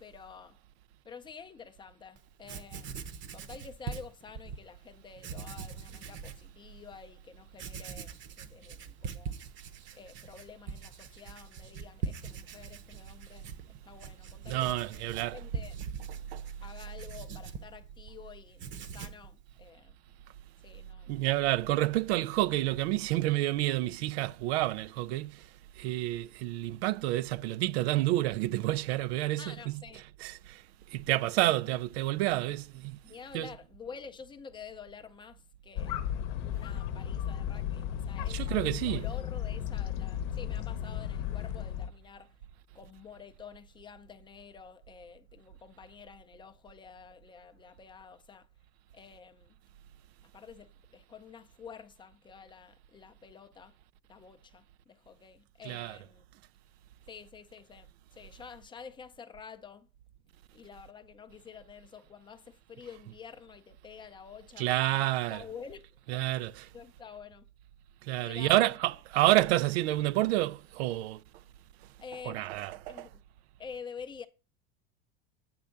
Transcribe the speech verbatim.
Pero, pero sí, es interesante. Eh, con tal que sea algo sano y que la gente lo haga de una manera positiva y que no genere eh, como eh, problemas en la sociedad donde digan este es mujer, este es hombre, está bueno. Con tal no, que la gente haga algo para estar activo y sano. Eh, sí, no. Ni hablar. Con respecto al hockey, lo que a mí siempre me dio miedo, mis hijas jugaban al hockey. Eh, el impacto de esa pelotita tan dura que te puede llegar a pegar, eso ah, no, sí. te ha pasado, te ha, te ha golpeado. Es, y a doler, duele, yo siento que debe doler más que una paliza de rugby. O sea, yo creo que sí. El dolor de esa, la, sí, me ha pasado en el cuerpo de terminar con moretones gigantes negros. Eh, tengo compañeras en el ojo, le ha, le ha, le ha pegado, o sea, eh, aparte se, es con una fuerza que va la, la pelota. La bocha de hockey. Claro. Eh, sí, sí, sí, sí. sí ya, ya dejé hace rato y la verdad que no quisiera tener eso. Cuando hace frío invierno y te pega la bocha. Claro. No está bueno. Claro. No está bueno. Claro. ¿Y ahora, ahora estás haciendo algún deporte o, o, eh, o nada? Eh, debería.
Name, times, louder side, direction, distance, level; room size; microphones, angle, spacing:
voice 1, 0.0-0.6 1.0-3.0 3.3-9.3 9.9-14.8 15.3-15.8 16.6-19.9 20.6-21.1 23.9-24.0 29.4-30.0 33.0-36.0 36.4-42.4 42.7-48.5 48.9-49.6 50.3-53.8 54.1-56.2 57.1-59.9 60.5-67.5 68.2-68.7 72.0-73.2 73.6-74.3, left 6 dB, 15° left, 0.4 m, -49 dB
Writing, 2.1-2.2 2.4-4.6 5.2-6.4 6.9-7.0 7.5-18.2 18.5-19.3, right 6 dB, 40° right, 0.8 m, -42 dB
voice 2, 14.4-15.5 16.1-16.4 21.1-25.5 25.8-30.6 30.9-33.0 33.3-33.5 38.3-39.1 55.6-56.0 64.6-65.5 66.1-66.7 68.0-71.2 72.1-73.1, right 16 dB, 90° right, 0.5 m, -29 dB
Highway bridge with dogs, 35.8-41.9, left 9 dB, 65° left, 0.8 m, -34 dB
8.7 x 3.4 x 6.5 m
supercardioid pair, 140°, 31 cm